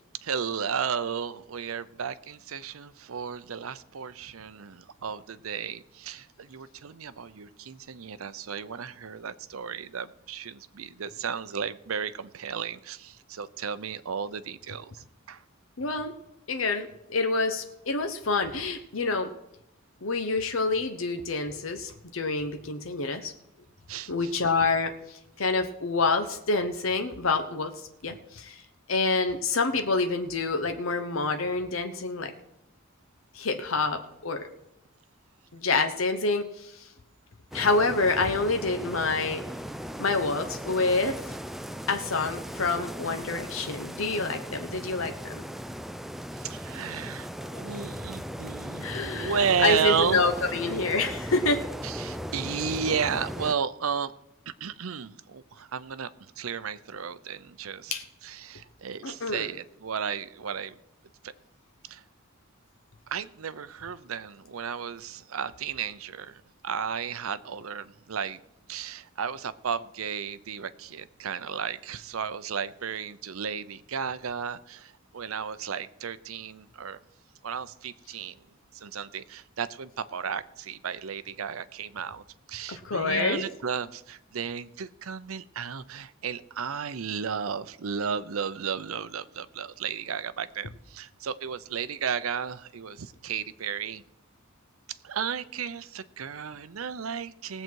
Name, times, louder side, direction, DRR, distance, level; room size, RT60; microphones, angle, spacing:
voice 1, 0.2-15.4 23.9-24.3 46.4-50.2 51.8-54.1 54.6-58.0 58.2-60.8 61.2-61.3 61.8-62.0 63.1-68.4 68.7-77.0 77.4-78.4 78.7-82.2 82.5-94.0 94.9-97.6, right 7 dB, 80° right, 14 dB, 0.6 m, -33 dB
voice 2, 15.8-16.1 16.5-19.3 20.0-23.3 24.1-28.6 28.9-32.3 33.3-34.5 35.5-36.9 37.5-39.4 40.0-41.2 41.9-45.4 48.8-51.7 57.9-58.0 59.0-59.5 82.7-83.4, left 3 dB, 70° left, 6 dB, 0.9 m, -27 dB
sound 1, 37.5-53.5, equal, ahead, 0.4 m, -37 dB
18.5 x 7.8 x 4.6 m, 0.87 s
head